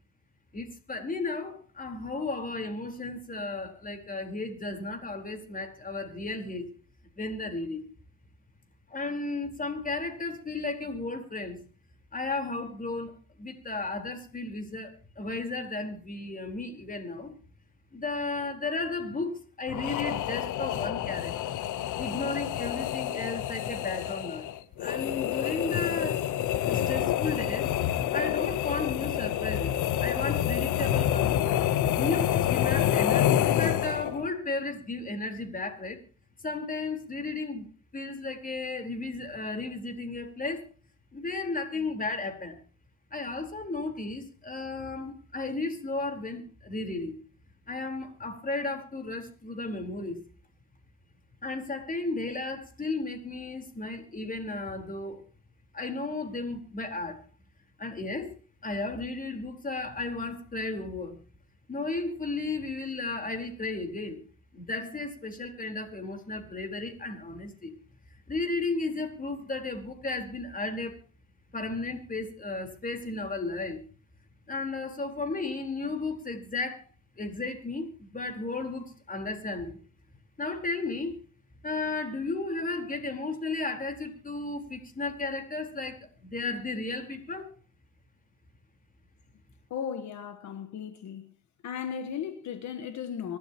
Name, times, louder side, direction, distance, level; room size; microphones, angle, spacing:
voice 1, 0.5-6.7 7.2-7.8 8.9-11.6 12.1-13.1 13.4-17.3 17.9-21.3 22.0-24.4 24.8-26.2 26.7-27.7 28.1-31.5 32.0-36.0 36.4-37.7 37.9-40.6 41.1-42.6 43.1-47.2 47.7-50.2 51.4-55.2 55.7-57.2 57.8-58.3 58.6-61.2 61.7-64.2 64.5-67.7 68.3-71.0 71.5-73.8 74.5-76.9 77.2-79.8 80.4-81.2 81.6-87.5, left 3 dB, 30° left, 4.3 m, -34 dB
sound 1, 19.7-34.3, left 11 dB, 85° left, 1.0 m, -28 dB
voice 2, 89.7-91.3 91.6-93.4, left 8 dB, 70° left, 1.4 m, -36 dB
25.5 x 12.5 x 3.0 m
cardioid pair, 90°, 30 cm